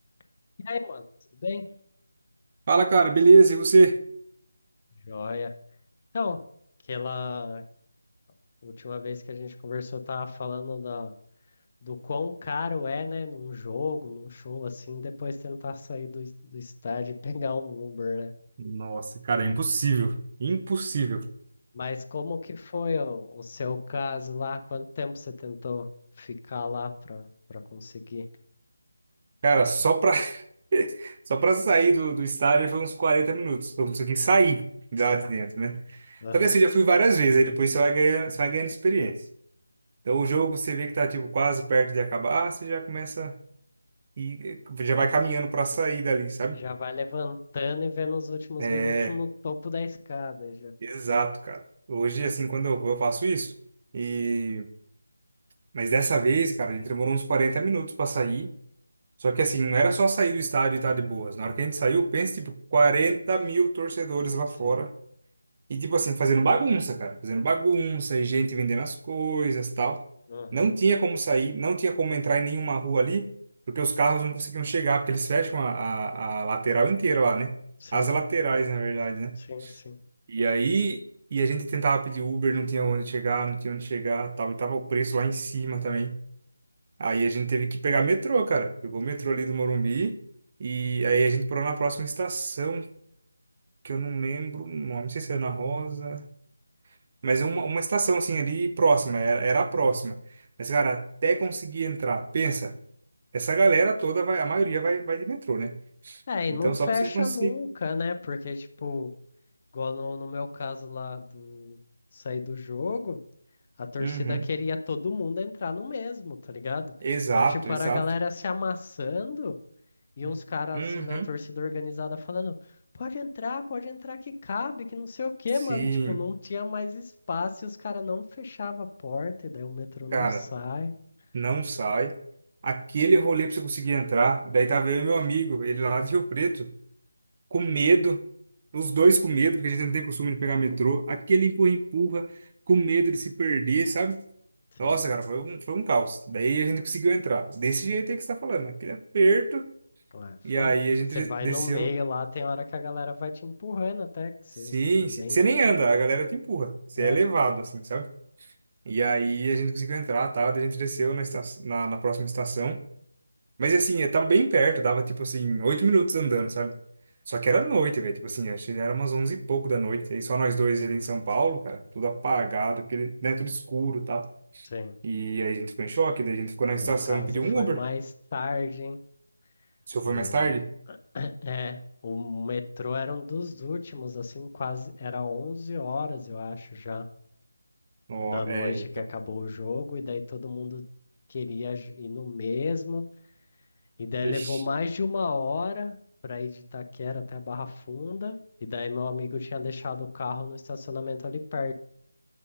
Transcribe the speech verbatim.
E aí, mano, tudo bem? Fala, cara, beleza? E você? Joia. Então, aquela última vez que a gente conversou, eu tava falando da, do quão caro é, né, num jogo, num show assim, depois tentar sair do, do estádio e pegar um Uber, né? Nossa, cara, é impossível. Impossível. Mas como que foi o, o seu caso lá? Quanto tempo você tentou ficar lá pra, pra conseguir? Cara, só pra, só pra sair do, do estádio foi uns quarenta minutos pra eu conseguir sair de lá de dentro, né? Só que assim, Aham. já fui várias vezes, aí depois você vai ganhando, você vai ganhando experiência. Então o jogo você vê que tá tipo quase perto de acabar, você já começa e já vai caminhando pra sair dali, sabe? Já vai levantando e vendo os últimos minutos no É, topo da escada já. exato, cara. Hoje, assim, quando eu, eu faço isso, e... mas dessa vez, cara, ele demorou uns quarenta minutos pra sair. Só que assim, não era só sair do estádio e estar de boas. Na hora que a gente saiu, pensa, tipo, quarenta mil torcedores lá fora. E, tipo assim, fazendo bagunça, cara. Fazendo bagunça e gente vendendo as coisas tal. Não Uhum. tinha como sair, não tinha como entrar em nenhuma rua ali, porque os carros não conseguiam chegar, porque eles fecham a, a, a lateral inteira lá, né? As Sim, laterais, na verdade, né? sim, sim. E aí, e a gente tentava pedir Uber, não tinha onde chegar, não tinha onde chegar, tal. E tava o preço lá em cima também. Aí a gente teve que pegar metrô, cara. Pegou o metrô ali do Morumbi e aí a gente parou na próxima estação, que eu não lembro o nome, não sei se é Ana Rosa, mas é uma, uma estação assim ali próxima, era, era a próxima. Mas, cara, até conseguir entrar, pensa, essa galera toda vai, a maioria vai, vai de metrô, né? É, e não Então só pra você fecha conseguir. nunca, né? Porque, tipo, igual no, no meu caso lá do sair do jogo, a torcida Uhum. queria todo mundo entrar no mesmo, tá ligado? Então, Exato, tipo, era a exato. galera se amassando e uns caras assim da Uhum. torcida organizada falando: pode entrar, pode entrar que cabe, que não sei o quê, mano. Tipo, Sim, não tinha mais espaço e os caras não fechavam a porta, e daí o metrô não cara. sai. Não sai. Aquele rolê pra você conseguir entrar. Daí tava eu e meu amigo, ele lá de Rio Preto, com medo, os dois com medo, porque a gente não tem costume de pegar metrô. Aquele empurra-empurra, com medo de se perder, sabe? Sim. Nossa, cara, foi um, foi um caos. Daí a gente conseguiu entrar. Desse jeito aí que você tá falando, aquele aperto. É E foda. aí a gente Você vai no meio desceu. lá, tem hora que a galera vai te empurrando até, que você Sim, sim. Você nem nem. anda, a galera te empurra. Você é É, levado, assim, sabe? E aí a gente conseguiu entrar, tá? Daí a gente desceu na, esta- na, na próxima estação. Mas assim, eu tava bem perto, dava tipo assim, oito minutos andando, sabe? Só que era noite, velho. Tipo assim, acho que já era umas onze e pouco da noite. Aí só nós dois ali em São Paulo, cara, tudo apagado, aquele, né, tudo escuro e tal. sim. E aí a gente ficou em choque, daí a gente ficou na No meu estação e caso pediu um foi Uber. mais tarde, hein? O senhor foi mais O... tarde? É, o metrô era um dos últimos, assim, quase. Era onze horas, eu acho, já, da Ó, é, noite que então. acabou o jogo, e daí todo mundo queria ir no mesmo. E daí levou Ixi. mais de uma hora para ir de Itaquera até a Barra Funda. E daí meu amigo tinha deixado o carro no estacionamento ali perto.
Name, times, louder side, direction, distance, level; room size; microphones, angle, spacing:
voice 1, 0.6-1.1 1.4-1.7 5.0-5.5 6.1-6.4 6.9-7.6 8.6-11.1 11.8-18.3 21.7-25.9 26.2-28.3 36.2-36.5 46.5-50.7 64.6-64.8 70.3-70.8 77.8-78.1 79.4-80.0 106.3-109.1 109.7-111.8 112.1-113.2 113.8-116.9 117.3-119.6 120.2-122.5 122.9-130.9 144.8-145.0 150.1-154.8 155.1-155.6 157.0-157.2 174.6-174.9 176.7-178.0 178.3-179.0 180.0-180.6 181.1-187.1 188.3-190.8 191.3-193.0 194.0-195.9 196.2-201.7, left 4 dB, 35° left, 0.7 m, -32 dB
voice 2, 2.7-4.0 18.6-21.3 29.4-30.4 30.7-34.7 34.9-35.8 36.1-39.2 40.1-43.4 44.2-46.6 48.6-49.1 50.8-51.6 51.9-53.5 53.9-54.7 55.7-58.5 59.2-64.9 65.7-70.0 70.5-73.3 73.7-77.5 77.9-79.3 80.3-81.0 81.3-86.2 87.0-90.2 90.6-92.9 93.8-96.3 97.2-100.1 100.6-102.7 103.3-105.7 106.0-106.2 106.5-107.5 114.0-114.5 117.0-118.0 120.7-121.3 125.7-126.2 130.1-130.4 131.3-132.1 132.6-136.7 137.5-138.2 138.7-142.3 142.7-144.2 144.8-149.7 150.4-151.9 154.7-158.1 158.9-162.8 163.6-166.8 167.3-174.3 174.5-174.7 175.0-177.8 179.9-180.7 188.1-188.8 194.2-194.6, right 4 dB, 35° right, 0.7 m, -25 dB
6.3 x 5.4 x 5.3 m
figure-of-eight pair, 165°, 0 cm